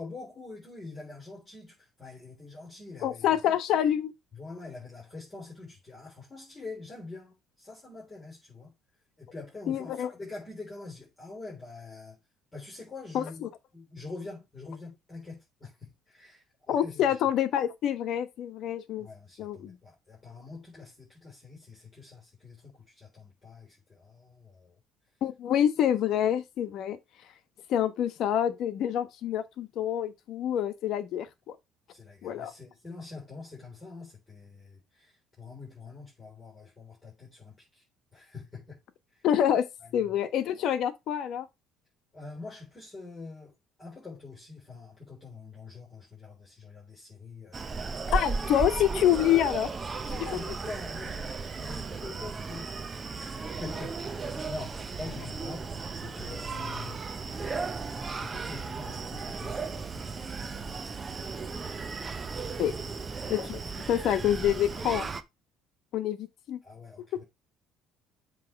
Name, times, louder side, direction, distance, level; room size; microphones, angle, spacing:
voice 1, 0.0-3.4 4.3-8.7 9.2-12.2 12.5-13.5 13.7-17.2 19.0-24.8 31.9-37.8 38.1-38.8 39.1-39.3 39.8-40.1 42.1-43.5 43.8-48.3 48.8-48.9 50.1-52.7 53.1-57.0 58.1-60.8 61.3-61.6 62.7-62.8 63.4-63.5 66.6-67.2, left 3 dB, 20° left, 3.8 m, -45 dB
voice 2, 3.0-4.1 9.7-10.1 13.1-13.5 16.7-19.1 19.4-19.8 25.2-27.0 27.7-31.5 32.2-32.5 39.2-39.7 39.9-41.5 48.1-49.7 62.6-62.7 63.3-63.6 63.9-65.1 65.9-66.6 67.1-67.2, left 10 dB, 60° left, 1.1 m, -27 dB
Screaming, 47.5-65.2, right 4 dB, 25° right, 0.7 m, -35 dB
7.6 x 3.3 x 5.8 m
cardioid pair, 120°, 0 cm